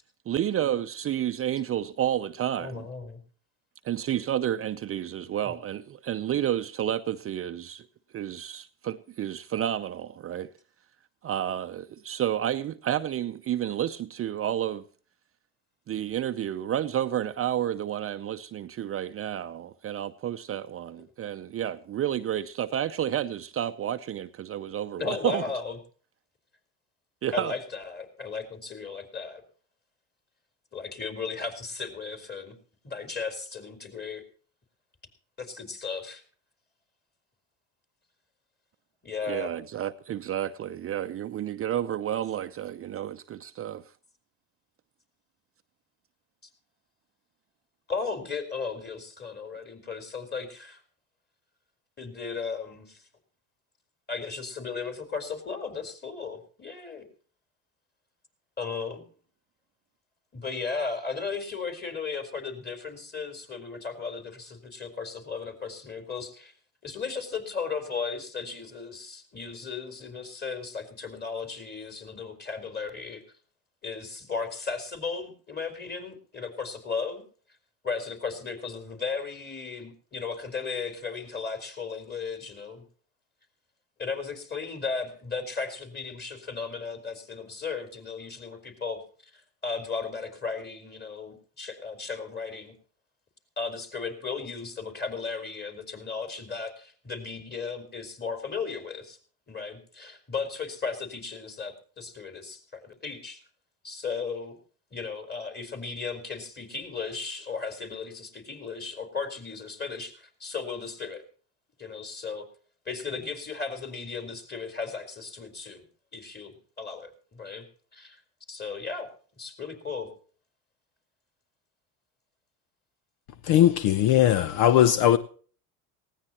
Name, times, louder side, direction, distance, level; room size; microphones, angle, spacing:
voice 1, 0.3-2.9 3.8-7.8 8.1-10.5 11.2-14.8 15.9-25.4 27.2-27.5 39.3-43.8, right 11 dB, 35° right, 0.6 m, -30 dB
voice 2, 2.6-3.2 5.4-5.5 25.0-25.8 27.3-29.4 30.7-32.5 32.8-34.2 35.4-36.2 39.0-39.5 47.9-50.8 52.0-53.0 54.1-57.0 58.6-59.0 60.3-66.5 66.8-73.2 73.8-77.2 77.8-82.8 84.0-92.7 93.6-99.2 99.5-103.4 103.8-104.6 104.9-111.2 111.8-112.5 112.9-115.8 116.1-117.6 117.9-118.2 118.5-119.1 119.4-120.1, left 5 dB, 25° left, 4.3 m, -35 dB
voice 3, 123.5-125.2, left 11 dB, 65° left, 0.9 m, -19 dB
19.0 x 16.5 x 2.9 m
supercardioid pair, 100°, 39 cm